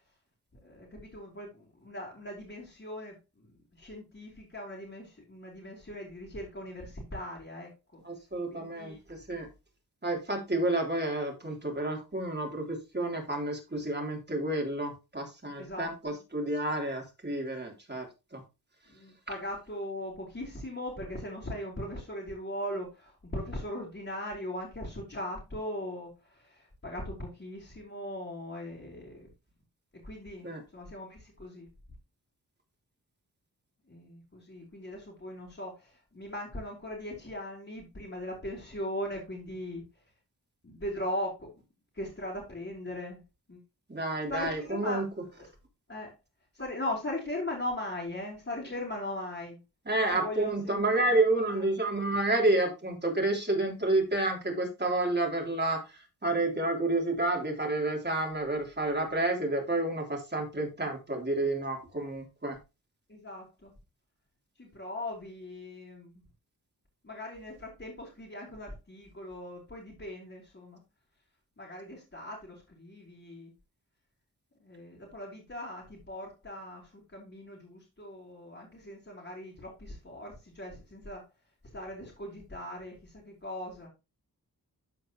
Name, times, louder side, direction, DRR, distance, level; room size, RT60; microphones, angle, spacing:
voice 1, 0.6-3.5 3.8-7.7 8.5-9.0 15.6-16.2 18.9-29.3 30.0-31.7 33.9-39.8 40.6-41.5 42.0-43.2 43.5-43.6 44.3-45.1 45.4-45.5 45.9-46.1 46.5-49.6 50.1-51.1 51.5-51.6 63.1-63.7 64.6-66.2 67.0-70.8 71.6-73.5 74.6-81.2 81.7-83.9, left 1 dB, 35° left, -5 dB, 3.3 m, -39 dB
voice 2, 8.0-9.5 10.0-18.1 18.3-18.4 30.4-30.6 43.9-45.1 49.8-62.6, right 2 dB, 30° right, 0 dB, 3.3 m, -30 dB
13.0 x 4.6 x 2.9 m, 0.26 s
wide cardioid pair, 85°, 37 cm